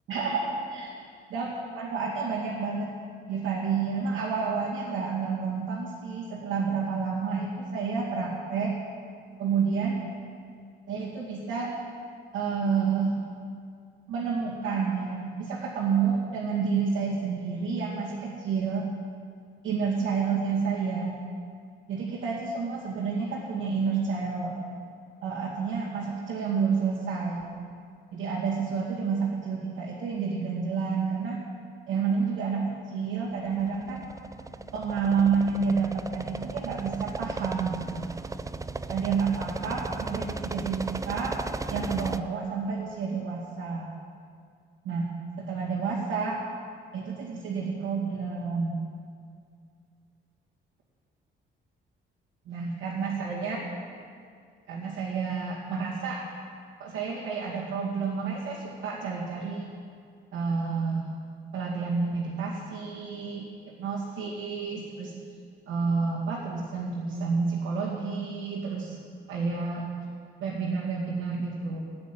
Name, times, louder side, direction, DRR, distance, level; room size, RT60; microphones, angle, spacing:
voice 1, 0.1-0.9 1.3-2.9 3.3-8.7 9.4-10.0 10.9-11.7 12.3-13.2 14.1-18.9 19.6-21.2 21.9-24.5 25.2-27.4 28.1-31.4 31.9-34.0 34.7-38.0 38.9-41.4 41.7-43.9 44.8-45.1 45.4-46.4 46.9-48.8 52.5-53.7 54.7-56.2 56.8-59.7 60.3-61.1 61.5-63.5 63.8-65.1 65.7-69.0 69.3-69.8 70.4-71.8, right 5 dB, 85° right, -7 dB, 2.4 m, -29 dB
sound 1, 33.5-42.2, right 3 dB, 15° right, 0.5 m, -36 dB
10.5 x 9.1 x 8.8 m, 2.2 s
cardioid pair, 90°, 20 cm